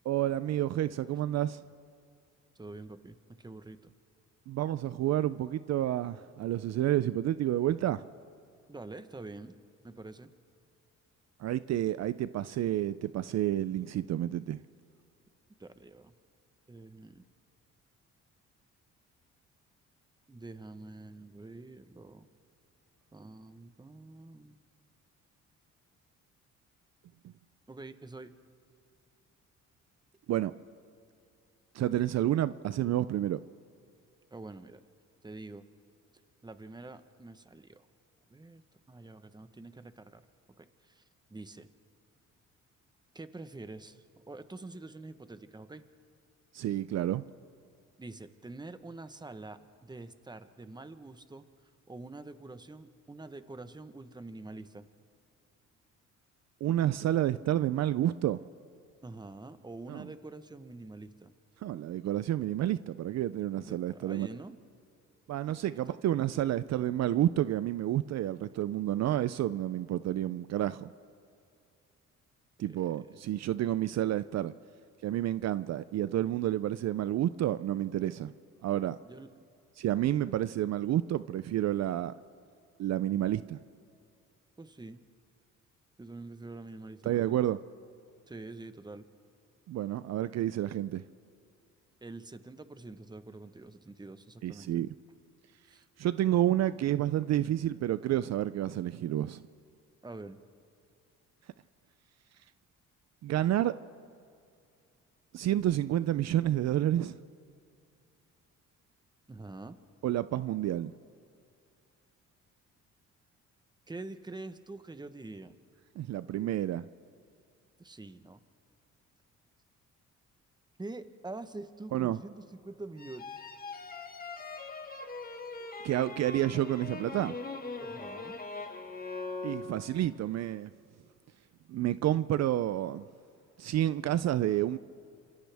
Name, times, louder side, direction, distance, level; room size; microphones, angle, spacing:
voice 1, 0.1-1.6 4.5-8.1 11.4-14.6 30.3-30.5 31.7-33.4 46.5-47.2 56.6-58.4 59.9-60.1 61.6-64.3 65.3-70.9 72.6-74.5 75.0-78.3 78.6-79.0 79.8-82.1 82.8-83.6 87.1-87.6 89.7-91.0 94.4-94.9 96.0-99.4 103.2-103.7 105.3-107.2 110.0-110.9 116.0-116.8 121.9-122.2 125.8-127.4 129.4-130.7 131.7-133.0 133.6-134.8, right 12 dB, 60° right, 0.5 m, -29 dB
voice 2, 2.5-3.9 8.7-9.5 9.8-10.3 15.6-16.1 16.7-17.2 20.3-22.3 23.1-24.6 27.7-28.3 34.3-34.8 35.2-35.7 36.4-37.9 38.3-38.6 38.9-40.2 40.6-41.0 41.3-41.7 43.1-45.9 48.0-51.4 51.9-54.9 59.0-61.3 63.5-64.6 65.8-66.0 72.6-73.2 79.0-79.5 84.6-85.0 86.0-87.4 88.3-89.1 92.0-94.8 95.7-95.8 100.0-100.4 109.3-109.8 113.9-115.5 117.8-118.4 120.8-123.3 127.8-128.4, right 2 dB, 15° right, 1.1 m, -46 dB
sound 1, 123.0-130.2, left 3 dB, 30° left, 1.5 m, -41 dB
28.5 x 27.0 x 3.5 m
cardioid pair, 90°, 30 cm